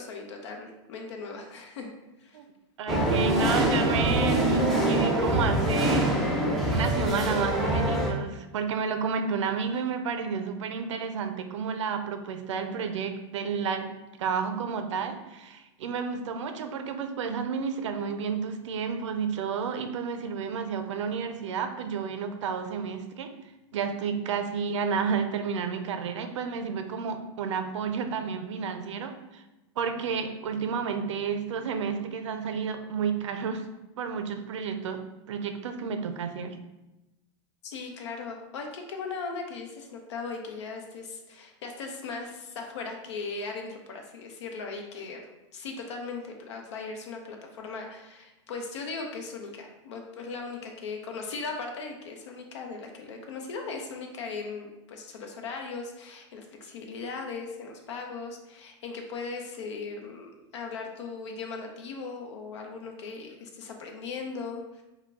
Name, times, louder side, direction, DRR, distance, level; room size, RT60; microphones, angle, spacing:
voice 1, 0.0-1.9 2.2-2.4 37.6-64.8, left 4 dB, 75° left, 2 dB, 0.8 m, -38 dB
voice 2, 2.8-6.1 6.7-13.9 14.2-23.3 23.7-29.4 29.8-33.7 34.0-36.6, right 6 dB, 90° right, 7 dB, 0.5 m, -31 dB
sound 1, 2.9-8.1, right 1 dB, ahead, 0.4 m, -24 dB
4.7 x 2.2 x 3.5 m, 1.0 s
supercardioid pair, 155°, 15 cm